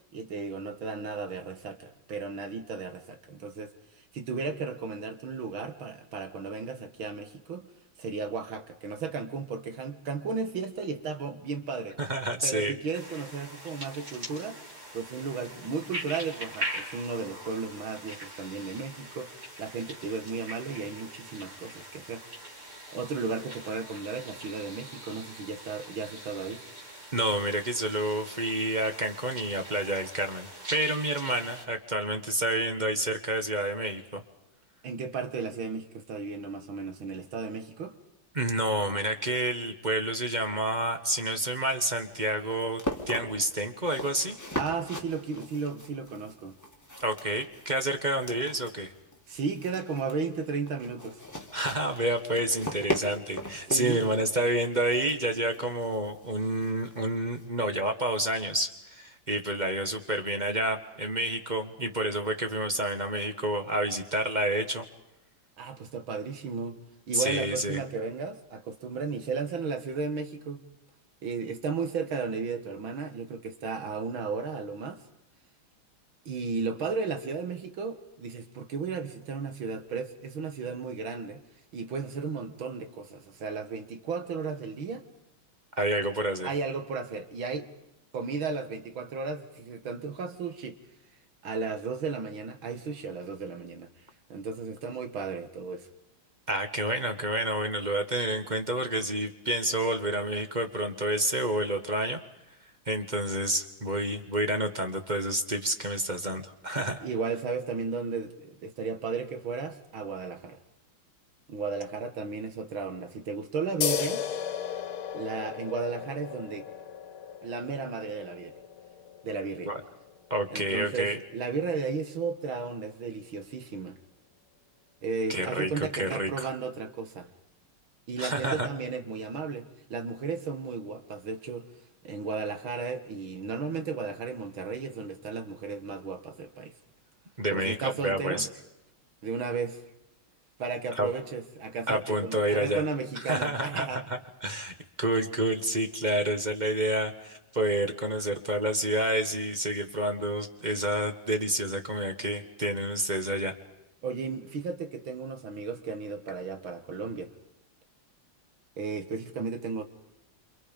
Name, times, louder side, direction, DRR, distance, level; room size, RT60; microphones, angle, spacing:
voice 1, 0.1-3.7 4.1-7.7 8.0-12.0 12.4-14.6 14.9-22.2 22.9-26.7 34.8-38.0 44.5-46.6 49.3-51.2 53.7-54.1 65.6-66.8 67.1-70.7 71.2-75.0 76.3-81.4 81.7-85.1 86.4-87.8 88.1-90.8 91.4-93.9 94.3-95.9 107.0-110.6 111.5-114.3 115.1-116.7 117.4-118.6 119.2-119.7 120.5-124.0 125.0-127.3 128.1-131.7 132.0-136.7 137.5-138.5 139.2-139.8 140.6-144.0 154.0-157.3 158.8-159.8, right 5 dB, 75° right, 8 dB, 2.5 m, -34 dB
voice 2, 12.0-12.7 27.1-34.2 38.3-42.8 43.1-44.4 47.0-48.9 51.5-64.8 67.1-67.8 85.8-86.5 96.5-102.2 102.9-107.1 119.6-119.8 120.3-121.2 125.3-126.5 128.2-128.7 137.4-138.5 140.9-141.1 141.9-142.8 143.2-153.5, right 1 dB, 25° right, 7 dB, 1.3 m, -29 dB
sound 1, 12.9-31.6, right 1 dB, 50° right, 5.9 m, -42 dB
sound 2, 41.4-57.6, equal, 10° left, 2.4 m, -40 dB
sound 3, 113.8-120.9, left 8 dB, 85° left, 2.0 m, -36 dB
28.5 x 28.0 x 5.3 m, 0.91 s
omnidirectional pair, 2.2 m